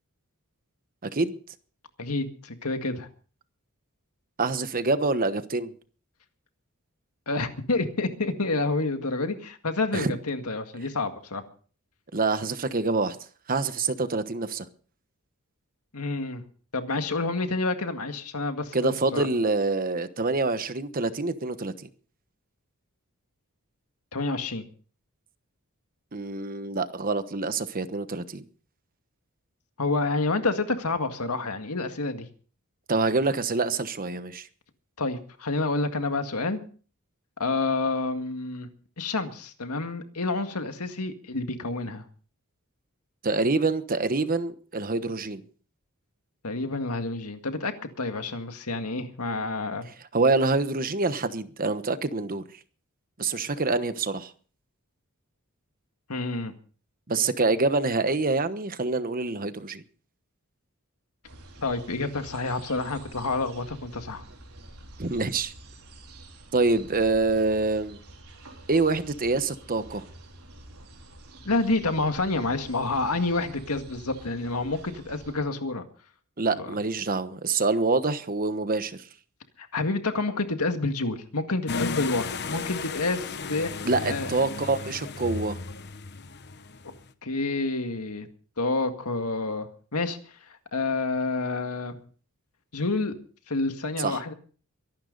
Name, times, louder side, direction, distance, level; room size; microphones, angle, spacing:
voice 1, 2.0-3.1 7.3-11.4 15.9-16.4 16.7-19.3 24.1-24.6 29.8-32.3 35.0-36.6 37.4-38.7 39.0-42.0 46.4-49.9 56.1-56.5 61.6-64.2 71.5-75.8 76.6-76.7 79.6-84.3 87.2-88.3 88.6-90.2 90.7-92.0 92.7-93.1 93.5-94.3, left 3 dB, 90° left, 2.0 m, -28 dB
voice 2, 4.4-5.7 9.9-10.1 12.1-13.2 13.5-14.7 18.7-21.7 26.1-28.4 32.9-34.5 43.2-45.4 50.1-52.4 53.2-54.3 57.1-59.8 65.0-65.5 66.5-68.0 68.7-70.0 76.4-79.0 83.8-85.6 94.0-94.2, right 3 dB, 40° right, 1.1 m, -26 dB
sound 1, 61.2-75.4, right 2 dB, 80° right, 3.9 m, -48 dB
sound 2, 81.7-87.1, left 4 dB, 50° left, 1.0 m, -34 dB
23.5 x 11.5 x 4.0 m
head